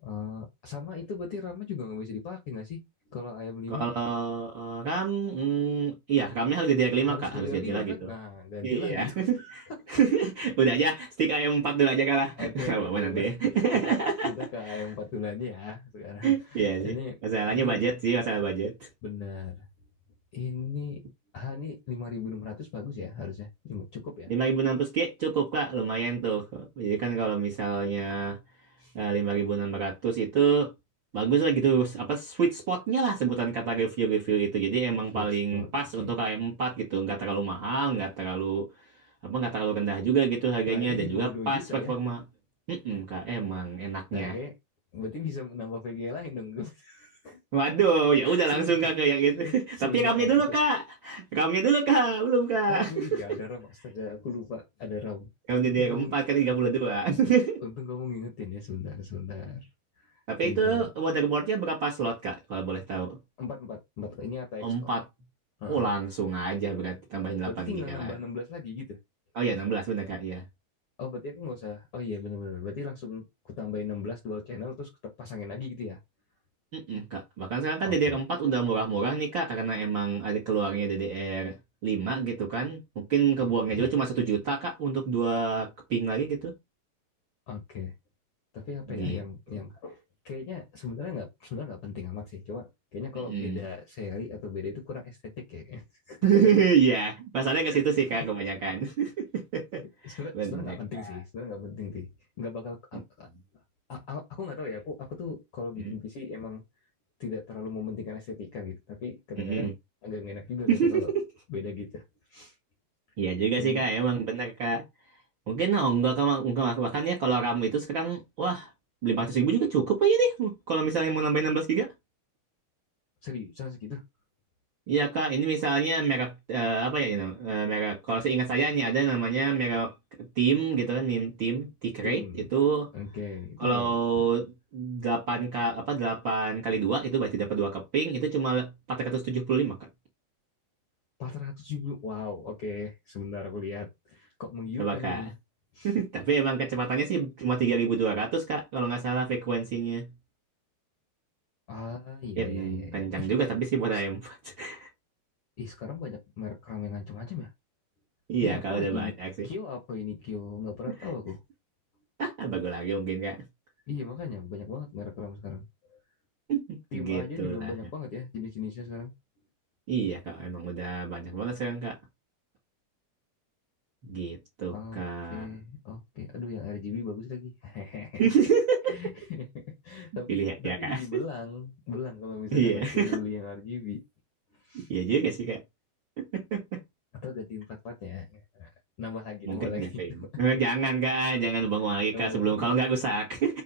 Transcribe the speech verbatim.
Eee, sama itu berarti RAM-nya juga nggak bisa dipakai nggak sih, kalau ayam lima? Kalau RAM, mmm, iya RAM-nya harus ganti lagi lima Harus Kak, harus ganti lagi ganti lima lagi kan? tuh. Nah, ganti Iya. lagi. Udah aja stick ayam empat dulu aja Kak lah, Oke nggak apa-apa oke, nanti. kita ke ayam empat dulu aja ya sekarang. Iya sih, Ini masalahnya ini budget sih, masalah budget. Benar. Ini, ah, ini lima ribu enam ratus bagus ya harusnya? Cuma cukup ya? lima ribu enam ratus G cukup Kak, lumayan tuh. Jadi kan kalau misalnya, eee, lima ribu enam ratus itu bagus lah gitu, apa, sweet spot-nya lah sebutan kata review-review itu. Jadi emang Sweet paling spot, pas untuk oke. ayam empat gitu, nggak terlalu mahal, nggak terlalu, apa, nggak terlalu rendah juga gitu harganya, dan Harganya juga bawah dua pas juta ya? performa. Mhm, Kak, emang enaknya. Oke, berarti bisa menambah V G A lain dong tuh. Waduh, ya udah langsung Kak ke yang itu. Tapi Sumpah RAM-nya dulu Kak, RAM-nya dulu Kak, belum Oh, Kak. nggak ada RAM, astaga aku lupa ada RAM. RAM D D R Untung empat kan tiga puluh dua. untung kamu ngingetin ya, sebentar sebentar. Tapi itu Bentar. motherboard-nya berapa slot Kak, kalau boleh tahu? empat empat empat ini A T X Oh, kok. empat. Oh, Heeh. langsung aja berarti tambahin Berarti delapan tinggal giga nambah kan. enam belas lagi gitu? Oh iya enam belas bener Kak, iya. Oh berarti aku nggak usah, oh iya bener bener, berarti langsung kutambahin enam belas dual channel terus kita pasangin lagi gitu ya? Mhm, Kak. Bahkan sekarang kan D D R Oke. empat udah murah-murah nih Kak, karena emang ada keluarnya D D R lima gitu kan. Mungkin kebuangnya juga cuma satu juta Kak, untuk dua keping lagi gitu. Oke. Tapi apa ya Gitu. yang yang kayaknya sebenarnya nggak sebenarnya nggak penting amat sih, cuma kayaknya kalau Mhm. beda seri atau beda itu kurang estetik ya kayaknya. Iya, masalahnya ke situ sih Kak kebanyakan. Sebenarnya sebenarnya nggak Bener. penting sih, sebenarnya nggak penting sih. Nggak bakal, a- a- a- aku nggak tahu ya, aku aku tuh kalau bikin P C emang tidak terlalu mementingkan estetika gitu, tapi kadang-kadang Mhm. agak nggak enak juga gitu kalau beda gitu. Iya juga sih Kak, Hmm. emang bener Kak. Mungkin oh, enggak Kak, enggak bahkan ya kalau RAM itu sekarang, wah lima ratus ribu juga cukup aja nih, kalau misalnya mau nambahin enam belas giga. Seriusan segitu? Iya Kak, ini misalnya merek, eee, apa ya itu, eee, merek kalau seingat saya nih ada namanya merek Tim gitu kan, Nim Tim, T-Crate Tim. itu Oke, itu kalau delapan K apa, delapan kali dua itu berarti dapat dua keping, itu cuma empat ratus tujuh puluh lima Kak. empat ratus ribu. Wow, oke. Sebentar aku lihat. Kok Coba menggiurkan Kak. ini? Tapi emang kecepatannya sih cuma tiga ribu dua ratus Kak, kalau nggak salah frekuensinya. Ah, iya iya iya. Em, kencang juga tapi sih buat ayam empat. Ih, sekarang banyak merek RAM yang macam-macam ya? Ini Iya Kak, apa udah lagi? banyak sih. Kyo apa ini Kyo? Nggak pernah tahu aku. Bagus lagi mungkin Kak. Iya makanya banyak banget merek RAM sekarang. Tim aja juga Gitulah. banyak banget ya jenis-jenisnya sekarang. Iya Kak, emang udah banyak banget sekarang Kak. Gitu Oke, Kak. oke. Aduh yang R G B bagus lagi. Tapi Pilih ya tapi Kak. jadi belang, belang kalau misalkan Iya. aku beli yang R G B. Iya juga sih Kak. Atau ganti empat empat ya. Nambah lagi, nambah Mungkin lagi. gitu. Jangan Kak, jangan bangun lagi Kak sebelum kalau nggak rusak.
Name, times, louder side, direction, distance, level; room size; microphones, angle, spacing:
voice 1, 0.0-2.8 3.1-3.9 7.0-10.0 12.4-13.3 13.8-14.0 14.3-17.2 17.5-17.8 19.0-19.7 20.3-21.0 21.3-24.3 28.8-29.0 35.1-35.7 36.0-36.1 40.7-42.0 44.1-44.5 44.9-47.4 48.2-48.9 49.3-50.5 52.7-55.3 55.6-56.4 57.6-59.7 60.0-60.9 63.4-64.9 65.6-65.9 67.5-69.0 71.0-76.0 77.8-78.2 83.4-84.0 87.5-87.9 88.5-96.2 97.6-98.3 100.0-102.1 102.4-103.3 103.9-106.6 107.2-109.7 110.0-111.1 111.5-112.0 112.3-112.5 113.6-113.8 123.2-124.0 132.0-132.5 132.9-134.2 141.2-145.3 145.7-145.9 151.7-153.4 153.9-154.0 155.6-157.5 158.4-159.1 159.4-161.4 163.9-166.0 166.9-169.1 174.7-175.0 175.3-178.3 178.9-184.0 184.5-184.9 187.1-188.7 189.0-190.3 192.1-192.7, left 5 dB, 80° left, 1.2 m, -37 dB
voice 2, 3.7-8.1 8.6-14.3 14.6-14.8 16.2-16.9 17.2-18.9 24.3-28.4 28.9-30.7 31.1-38.7 39.2-42.2 42.7-44.3 47.5-53.2 55.5-57.6 60.3-63.2 64.6-65.0 65.7-68.1 69.3-70.4 76.7-81.6 81.8-86.5 88.9-89.2 93.1-93.6 96.2-101.2 105.8-105.9 109.4-109.7 110.7-111.2 113.2-114.8 115.5-118.7 119.0-121.9 124.9-129.9 130.2-132.2 132.5-132.9 133.6-139.8 144.8-145.2 145.8-150.1 152.4-154.9 158.3-159.5 162.2-163.4 166.5-167.7 169.9-172.0 174.0-175.5 178.2-178.9 180.3-181.0 182.5-183.1 184.7-185.6 186.2-186.8 189.5-193.6, right 5 dB, 50° right, 1.4 m, -27 dB
7.5 x 3.4 x 5.4 m
omnidirectional pair, 4.8 m